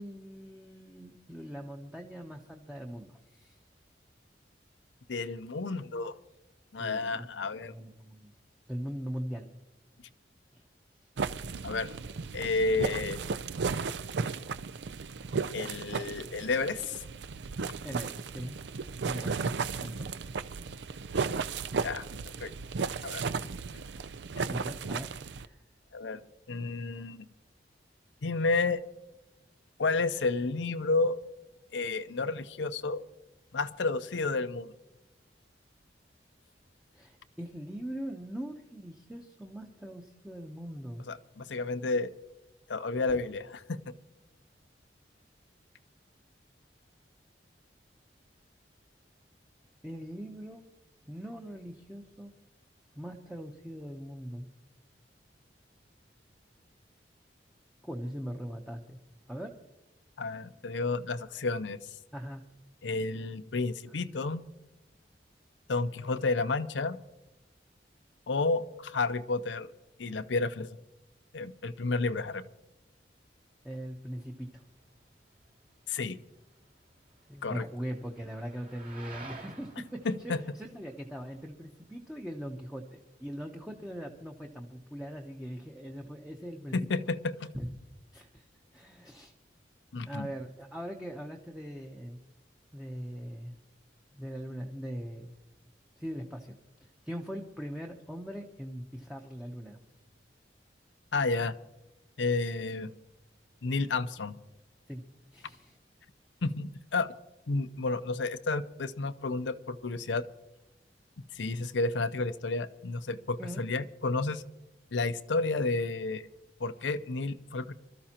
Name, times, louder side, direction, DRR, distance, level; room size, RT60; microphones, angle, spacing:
voice 1, 0.0-3.6 6.8-8.3 8.7-9.6 10.5-10.6 17.8-18.6 19.0-19.4 19.8-20.1 23.9-24.2 24.5-25.6 36.9-41.1 43.1-43.2 49.8-50.6 51.0-52.3 52.9-54.5 57.8-59.0 59.3-59.5 62.1-62.4 73.6-74.6 77.3-79.7 80.0-86.8 87.5-87.7 88.1-88.5 88.7-89.3 90.1-92.2 92.7-93.6 94.1-95.3 96.0-96.5 96.8-99.8 104.9-105.0 105.3-105.8 113.4-113.6, equal, 5° right, 1 dB, 0.8 m, -41 dB
voice 2, 5.1-6.2 6.7-7.7 11.6-11.9 12.3-13.2 15.5-17.0 21.8-22.1 22.4-22.5 23.0-23.2 24.4-24.5 25.9-26.2 26.5-27.2 28.2-28.8 29.8-31.2 31.7-33.0 33.5-34.7 41.1-42.1 42.7-43.9 60.2-61.8 62.8-64.4 65.7-67.0 68.3-69.7 70.0-70.7 71.3-72.4 75.9-76.2 77.4-77.7 80.0-80.4 86.7-87.5 89.9-90.3 101.1-101.5 102.2-102.9 103.6-104.3 106.4-107.1 107.5-110.2 111.3-114.4 114.9-116.2 116.6-117.7, left 3 dB, 85° left, 12 dB, 0.6 m, -31 dB
sound 1, 11.2-25.5, right 5 dB, 75° right, 0.5 m, -35 dB
sound 2, 74.0-83.9, right 2 dB, 50° right, 2.5 m, -53 dB
25.0 x 13.5 x 2.9 m, 0.97 s
head